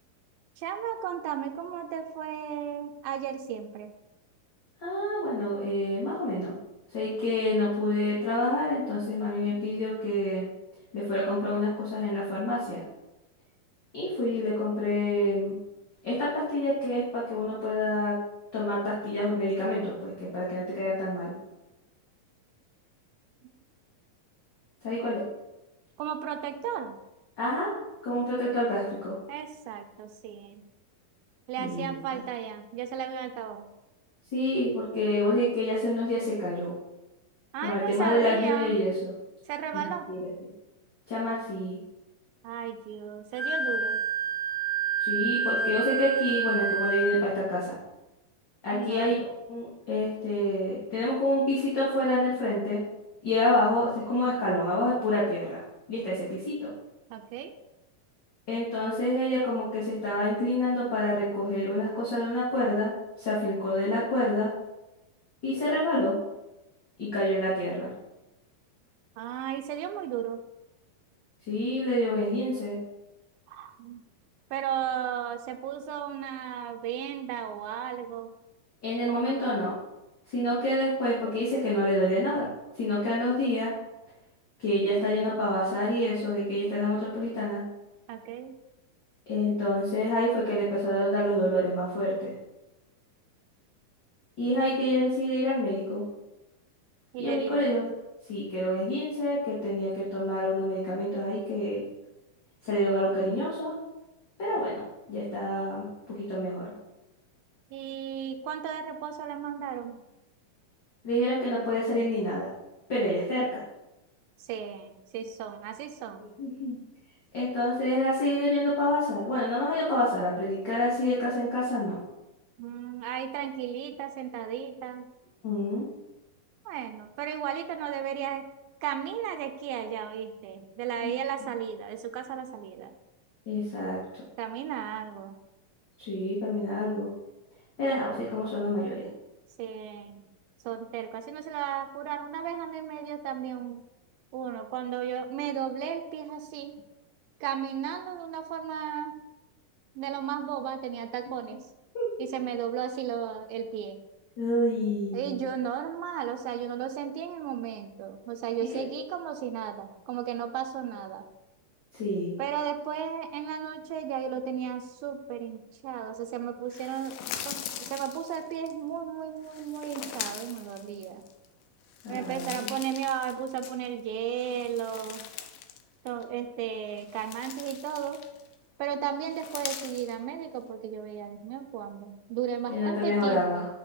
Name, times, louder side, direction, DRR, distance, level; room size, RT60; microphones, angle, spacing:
voice 1, 0.6-3.9 23.4-23.5 26.0-27.0 29.3-30.7 31.5-33.7 37.5-38.8 39.5-40.1 42.4-44.0 48.7-49.2 57.1-57.5 69.2-70.4 73.5-74.0 74.5-78.3 79.1-79.4 88.1-88.5 94.6-95.1 97.1-97.8 107.7-110.0 114.5-116.3 122.6-125.0 126.7-128.5 128.8-132.9 134.4-135.4 139.6-140.3 140.6-143.8 144.3-146.7 147.4-149.1 150.0-151.6 152.2-154.0 155.1-161.2 162.4-167.2 167.4-171.2 172.1-175.3 176.0-178.2 178.8-183.7, right 9 dB, 85° right, 6 dB, 2.4 m, -34 dB
voice 2, 4.8-6.5 6.9-10.5 10.9-12.8 13.9-15.5 16.0-18.2 18.5-21.3 24.8-25.2 27.4-27.7 28.0-29.2 31.6-32.2 34.3-36.7 37.6-39.1 39.7-40.3 41.1-41.8 45.0-47.8 48.6-49.2 49.5-52.8 53.2-55.6 55.9-56.7 58.5-62.9 63.2-64.5 65.4-66.2 67.0-67.9 71.5-72.8 78.8-79.7 80.3-82.5 82.7-83.7 84.6-87.6 89.3-92.3 94.4-96.0 97.2-97.9 98.3-101.8 102.6-103.7 104.4-104.8 105.1-106.7 111.0-112.5 112.9-113.6 116.4-116.8 117.3-122.0 125.4-125.9 131.0-131.1 133.5-134.0 136.0-137.1 137.8-139.1 151.9-152.1 154.4-155.5 158.7-158.8 162.0-162.3 172.0-172.7 182.7-183.6, left 1 dB, 35° left, -8 dB, 2.6 m, -28 dB
Wind instrument woodwind instrument, 43.4-47.2, right 5 dB, 60° left, 1.2 m, -28 dB
sound 1, 166.7-168.7 169.4-171.5 171.8-174.0 174.4-175.8 176.1-176.2 176.9-178.5 179.2-180.2, left 10 dB, 85° left, 2.4 m, -41 dB
8.9 x 5.8 x 4.3 m, 0.97 s
omnidirectional pair, 4.1 m